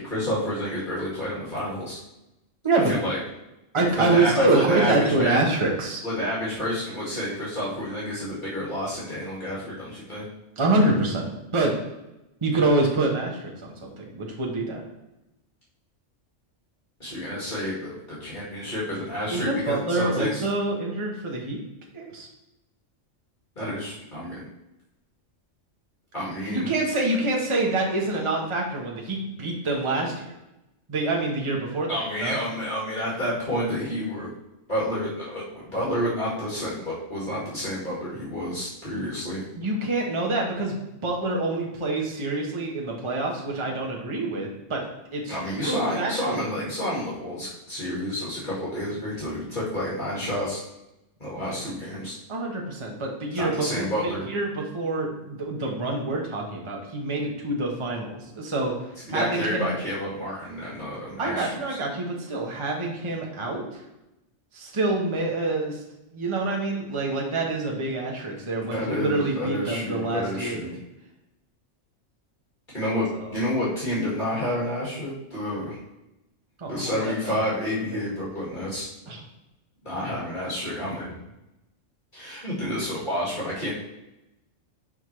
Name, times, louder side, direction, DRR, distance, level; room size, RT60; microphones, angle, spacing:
voice 1, 0.0-2.0 2.9-3.2 3.9-5.4 6.0-10.3 17.0-20.4 23.6-24.5 26.1-26.7 31.9-34.3 34.7-39.4 45.3-50.6 51.2-52.2 53.3-54.3 59.0-61.6 68.7-70.8 72.7-75.8 76.7-78.9 79.8-81.2 82.1-83.7, equal, 40° left, -8 dB, 2.0 m, -29 dB
voice 2, 3.7-6.0 10.6-11.7 12.4-14.8 19.3-21.6 21.9-22.3 26.4-30.2 30.9-32.4 39.6-40.8 41.0-44.8 45.1-46.5 52.3-53.7 54.0-58.7 59.1-59.7 61.2-63.8 64.5-65.8 66.1-70.8 73.2-73.3 76.6-77.4 77.9-78.0 79.1-79.2, right 2 dB, 25° right, -1 dB, 1.1 m, -26 dB
10.5 x 3.8 x 3.2 m, 0.92 s
omnidirectional pair, 1.3 m